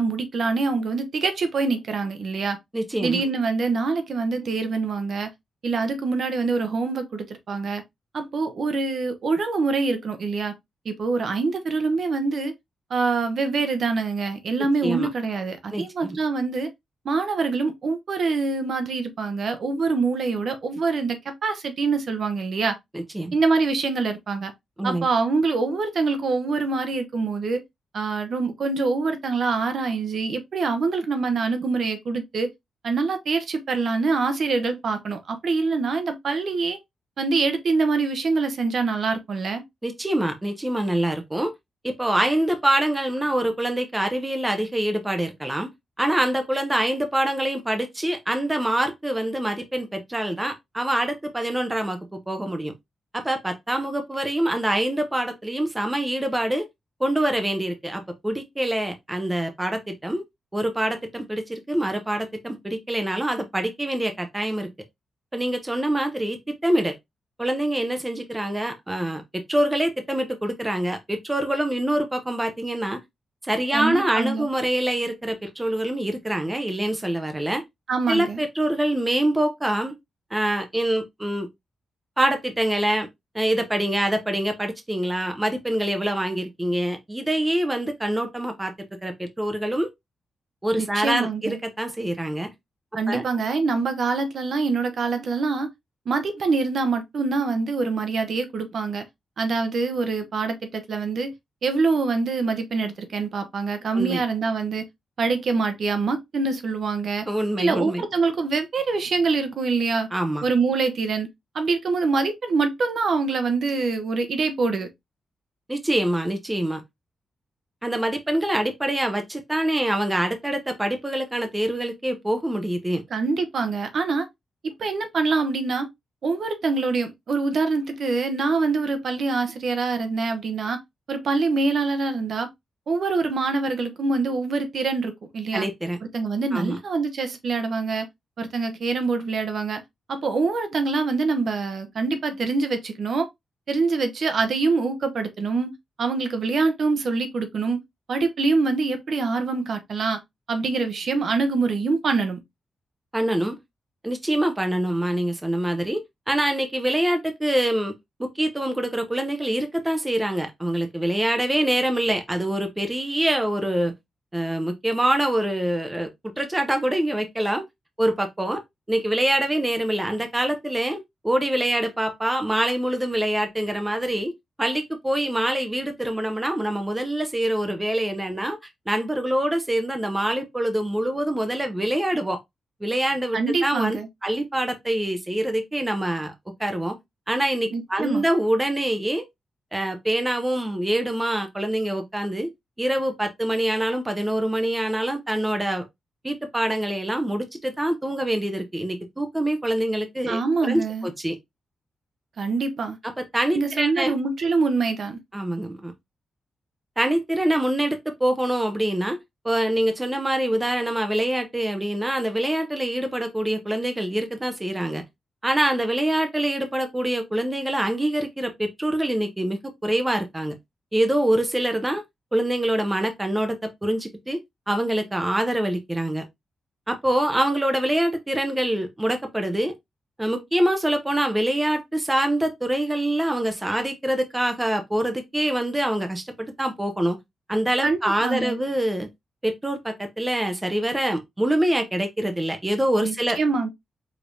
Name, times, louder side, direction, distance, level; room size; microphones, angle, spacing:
voice 1, 0.0-2.6 3.0-5.3 5.6-7.8 8.1-10.5 10.8-12.5 12.9-16.7 17.0-22.8 23.3-24.5 24.8-27.6 27.9-32.5 32.8-36.8 37.2-39.6 73.7-74.5 77.9-78.4 90.8-91.6 92.9-95.7 96.1-99.0 99.4-101.3 101.6-104.8 105.2-107.3 107.6-110.1 110.4-111.3 111.5-114.9 123.1-124.3 124.6-125.9 126.2-130.8 131.1-132.5 132.9-135.7 136.1-138.1 138.4-139.8 140.1-143.3 143.7-145.7 146.0-147.8 148.1-150.2 150.5-152.4 183.3-184.1 187.7-188.2 200.3-201.1 202.4-203.0 203.5-205.2 237.8-238.6 243.0-243.7, right 4 dB, 50° right, 0.7 m, -25 dB
voice 2, 2.7-3.2 14.8-15.1 15.7-16.2 22.9-23.3 24.8-25.1 39.8-41.5 41.8-45.7 46.0-52.7 53.1-56.7 57.0-60.2 60.5-64.7 65.3-67.0 67.4-73.0 73.4-77.6 78.1-79.9 80.3-81.5 82.2-83.1 83.3-88.7 89.0-89.9 90.6-92.5 93.1-93.3 103.9-104.2 107.3-108.1 110.1-110.4 115.7-116.8 117.8-123.0 135.5-136.0 136.5-136.8 153.1-153.6 154.0-157.9 158.2-163.9 164.3-166.1 166.4-167.6 168.0-168.6 168.9-171.0 171.2-174.3 174.6-178.6 178.9-182.4 182.8-184.0 184.2-186.3 186.6-187.0 187.3-189.2 189.7-192.5 192.8-195.8 196.2-201.4 203.2-204.2 205.3-205.9 207.0-209.2 209.4-215.0 215.4-220.5 220.9-222.0 222.3-224.4 224.7-226.2 226.9-229.7 230.2-237.2 237.5-239.1 239.4-243.4, right 1 dB, 10° right, 0.7 m, -25 dB
5.0 x 3.3 x 2.6 m
wide cardioid pair, 175°, 0 cm